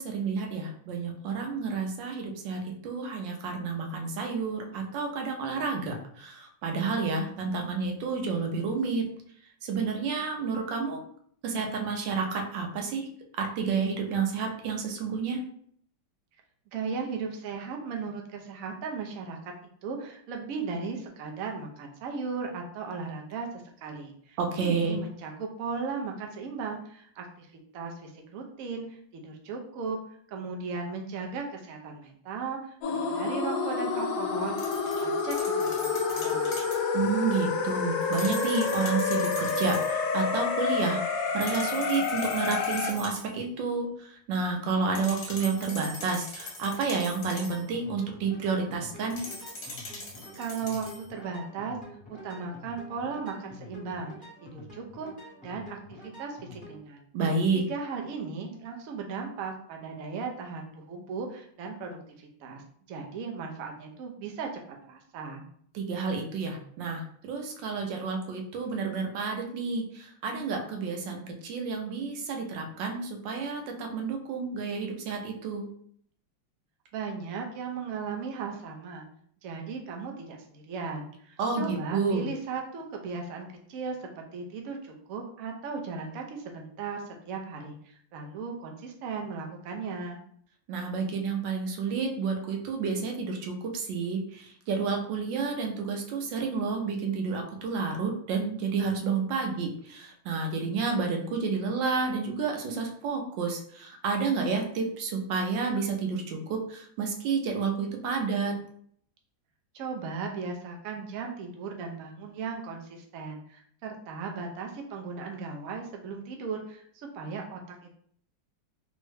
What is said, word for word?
Sering lihat ya, banyak orang ngerasa hidup sehat itu hanya karena makan sayur atau kadang olahraga. Padahal ya, tantangannya itu jauh lebih rumit. Sebenarnya menurut kamu kesehatan masyarakat apa sih arti gaya hidup yang sehat yang sesungguhnya? Gaya hidup sehat menurut kesehatan masyarakat itu lebih dari sekadar makan sayur atau olahraga sesekali. Oke, Ini mencakup pola makan seimbang, aktivitas fisik rutin, tidur cukup, kemudian menjaga kesehatan mental, menghindari rokok dan alkohol, serta cek kesehatan kepala. hmm, gitu. Banyak nih orang sibuk kerja atau kuliah, merasa sulit untuk nerapin semua aspek itu. Nah, kalau ada waktu yang terbatas, apa ya yang paling penting untuk diprioritaskan? Kalau waktu terbatas, utamakan pola makan seimbang, tidur cukup, dan aktivitas fisik ringan. Tiga Baik. hal ini langsung berdampak pada daya tahan tubuh dan produktivitas. Jadi manfaatnya tuh bisa cepat terasa. Tiga hal itu ya. Nah, terus kalau jadwalku itu benar-benar padat nih, ada nggak kebiasaan kecil yang bisa diterapkan supaya tetap mendukung gaya hidup sehat itu? Banyak yang mengalami hal sama, jadi kamu tidak sendirian. Oh Coba gitu. pilih satu kebiasaan kecil seperti tidur cukup atau jalan kaki sebentar setiap hari, lalu konsisten melakukannya. Nah, bagian yang paling sulit buatku itu biasanya tidur cukup sih. Jadwal kuliah dan tugas tuh sering loh bikin tidur aku tuh larut dan jadi harus bangun pagi. Nah, jadinya badanku jadi lelah dan juga susah fokus. Ada nggak ya tips supaya bisa tidur cukup meski jadwalku itu padat? Coba biasakan jam tidur dan bangun yang konsisten, serta batasi penggunaan gawai sebelum tidur supaya otak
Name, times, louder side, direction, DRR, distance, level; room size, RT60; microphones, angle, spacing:
voice 1, 0.0-9.1 9.6-11.0 11.4-13.1 13.4-15.4 24.4-25.0 36.9-41.0 41.3-49.2 57.1-57.6 65.7-75.7 81.4-82.3 90.7-108.5, right 4 dB, 85° right, 2 dB, 1.3 m, -30 dB
voice 2, 16.7-19.5 19.8-30.0 30.3-34.7 35.0-36.6 50.3-51.8 52.1-54.1 54.4-55.1 55.4-57.0 57.5-62.6 62.9-65.4 76.9-79.1 79.4-90.2 109.7-117.9, right 5 dB, 70° right, 2 dB, 0.8 m, -37 dB
sound 1, 32.8-42.9, left 5 dB, 80° left, 1.2 m, -29 dB
sound 2, 34.6-36.9 38.0-40.0 41.4-43.4 44.9-47.7 49.1-51.1, left 2 dB, 60° left, 1.3 m, -41 dB
sound 3, 47.2-56.8, left 1 dB, 5° left, 0.7 m, -48 dB
3.5 x 2.1 x 3.2 m, 0.62 s
omnidirectional pair, 2.0 m